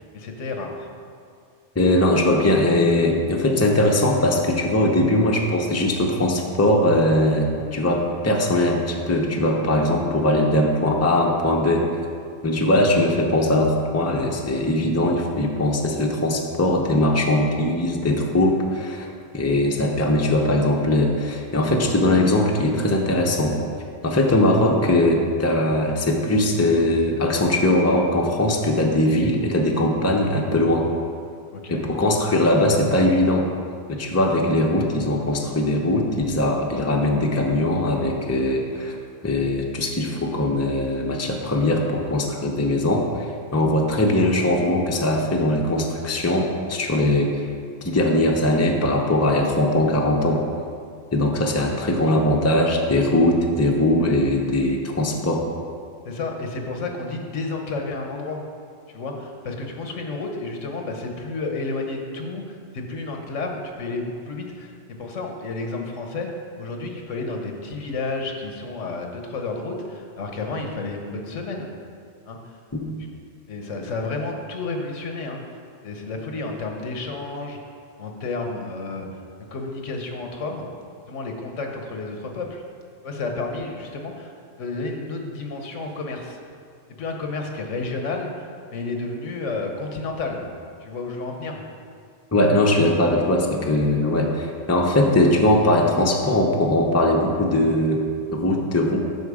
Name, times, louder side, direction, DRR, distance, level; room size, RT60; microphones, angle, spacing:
voice 1, 0.1-0.9 31.5-31.9 56.0-58.4 58.9-66.3 66.6-71.7 72.3-72.6 73.5-77.6 78.0-79.2 79.5-80.6 81.1-82.6 83.0-84.3 84.6-86.4 87.0-90.4 90.8-91.6, left 3 dB, 80° left, 3 dB, 1.3 m, -31 dB
voice 2, 1.8-11.9 12.4-19.1 19.3-23.5 24.0-30.9 31.7-33.5 33.9-38.9 39.2-47.5 47.8-50.4 51.1-55.4 72.8-73.0 92.3-98.0 98.3-99.0, left 1 dB, 15° left, 0 dB, 0.7 m, -20 dB
12.5 x 4.5 x 4.9 m, 2.3 s
omnidirectional pair, 1.2 m